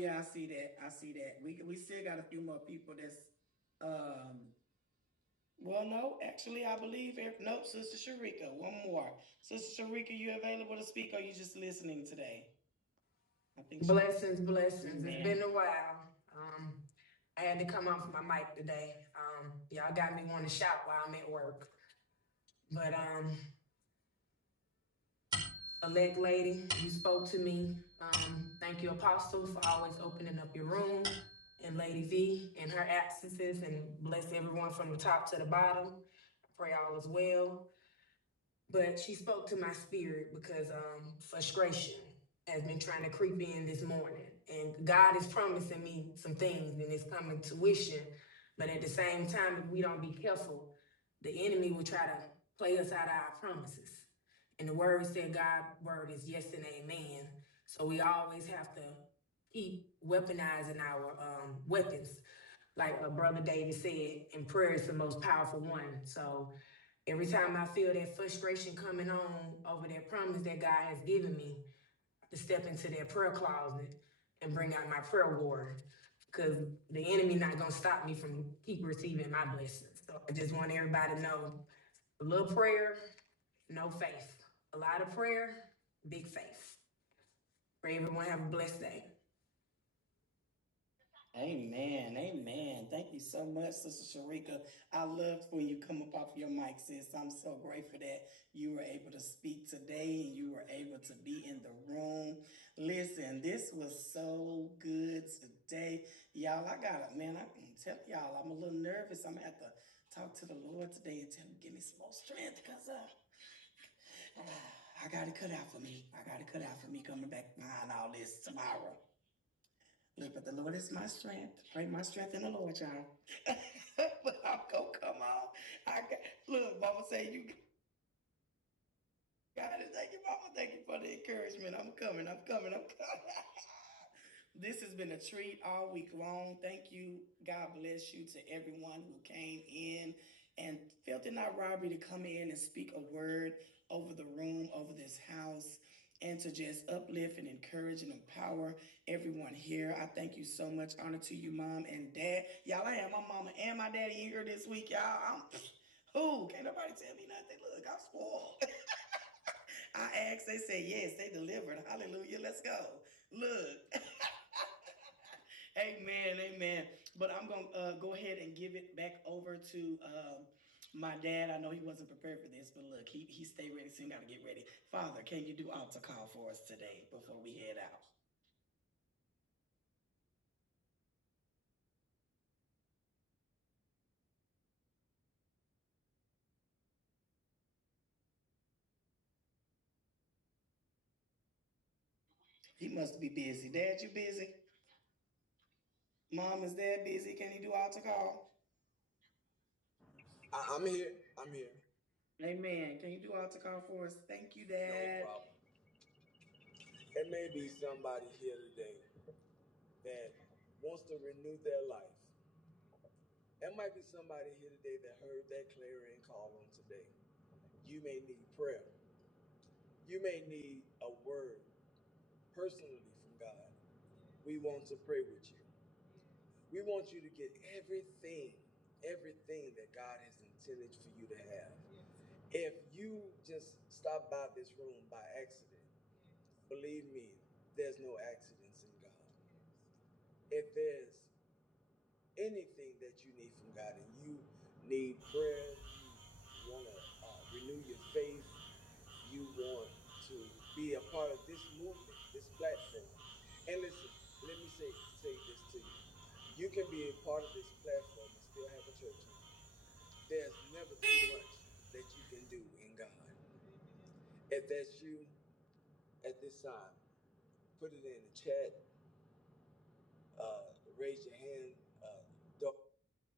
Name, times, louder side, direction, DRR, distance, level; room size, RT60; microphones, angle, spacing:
voice 1, 0.0-3.2 3.8-4.5 5.6-12.4 13.6-13.8 14.8-15.4 91.1-119.0 120.2-127.6 129.6-178.0 192.6-194.5 194.9-195.0 196.3-198.4 202.4-205.3, right 1 dB, 35° right, 5 dB, 2.2 m, -44 dB
voice 2, 13.8-16.7 17.4-21.5 22.7-23.5 25.8-27.7 28.0-31.1 31.6-35.9 36.6-37.6 38.7-42.1 42.5-50.6 51.2-52.3 52.6-53.9 54.6-57.3 57.7-59.0 59.5-59.7 60.0-71.6 72.3-73.9 74.4-75.8 76.3-81.5 82.2-83.1 83.7-84.5 84.7-85.6 86.0-86.7 87.8-89.0, left 3 dB, 40° left, 1 dB, 3.0 m, -37 dB
sound 1, 25.3-30.3 30.7-31.6, equal, 20° right, 4.9 m, -43 dB
voice 3, 200.0-201.8 204.9-205.4 206.1-212.3 212.6-212.7 213.6-217.1 217.4-239.8 240.1-241.3 242.4-246.2 246.5-259.5 259.9-265.6 265.8-267.0 267.8-272.7, equal, 5° left, 4 dB, 0.8 m, -48 dB
sound 2, 245.2-262.5, right 5 dB, 90° right, 6.9 m, -48 dB
16.5 x 13.5 x 3.8 m, 0.42 s
head